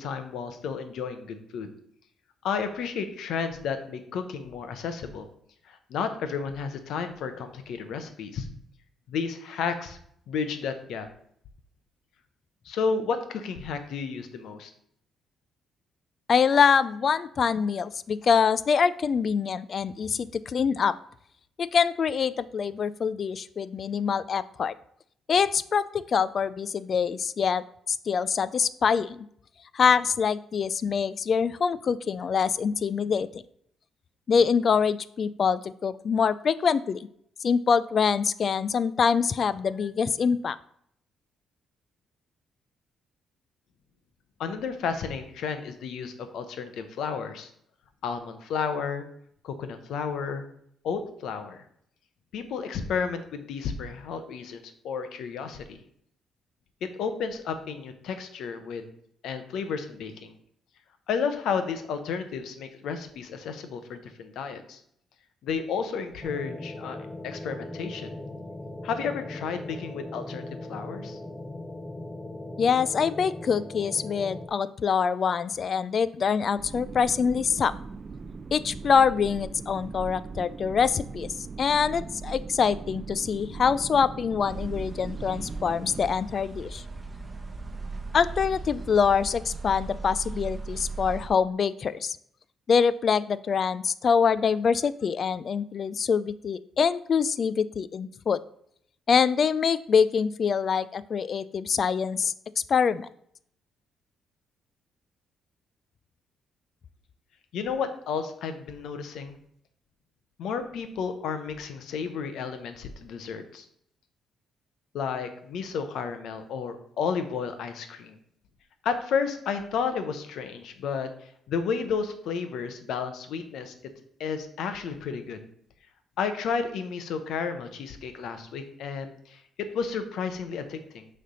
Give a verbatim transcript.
time while still enjoying good food. I appreciate trends that make cooking more accessible. Not everyone has the time for complicated recipes. These hacks bridge that gap. So, what cooking hack do you use the most? I love one pan meals because they are convenient and easy to clean up. You can create a flavorful dish with minimal effort. It's practical for busy days, yet still satisfying. Hacks like this makes your home cooking less intimidating. They encourage people to cook more frequently. Simple trends can sometimes have the biggest impact. Another fascinating trend is the use of alternative flours: almond flour, coconut flour, oat flour. People experiment with these for health reasons or curiosity. It opens up a new texture with and flavors in baking. I love how these alternatives make recipes accessible for different diets. They also encourage uh, experimentation. Have you ever tried baking with alternative flours? Yes, I baked cookies with oat flour once and they turned out surprisingly soft. Each flour brings its own character to recipes, and it's exciting to see how swapping one ingredient transforms the entire dish. Alternative flours expand the possibilities for home bakers. They reflect the trends toward diversity and inclusivity, inclusivity in food, and they make baking feel like a creative science experiment. You know what else I've been noticing? More people are mixing savory elements into desserts, like miso caramel or olive oil ice cream. At first, I thought it was strange, but the way those flavors balance sweetness it is actually pretty good. I tried a miso caramel cheesecake last week and it was surprisingly addicting.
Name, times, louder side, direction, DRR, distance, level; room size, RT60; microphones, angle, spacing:
voice 1, 0.0-1.7 2.4-5.3 5.7-8.5 9.1-10.0 10.3-11.1 12.6-14.7 44.4-47.5 48.0-49.1 49.4-50.5 50.8-51.6 52.3-55.8 56.8-58.9 59.2-60.3 61.1-64.8 65.4-67.0 67.2-68.1 68.8-71.2 107.5-109.4 110.4-113.6 114.9-118.2 118.8-121.1 121.5-123.7 124.2-125.5 126.2-131.1, left 6 dB, 75° left, 9 dB, 0.8 m, -32 dB
voice 2, 16.3-20.9 21.6-24.7 25.3-29.2 29.7-33.3 34.3-37.1 37.4-40.6 72.6-77.7 78.5-81.3 81.6-86.8 88.1-92.2 92.7-98.4 99.1-102.3 102.7-103.1, left 6 dB, 50° left, 17 dB, 0.3 m, -25 dB
sound 1, 66.2-74.5, left 1 dB, 15° left, 0.6 m, -39 dB
sound 2, 76.6-86.1, right 4 dB, 35° right, 0.4 m, -39 dB
sound 3, 84.5-91.3, right 3 dB, 20° right, 0.9 m, -38 dB
6.5 x 3.3 x 5.5 m, 0.68 s
cardioid pair, 90°, 0 cm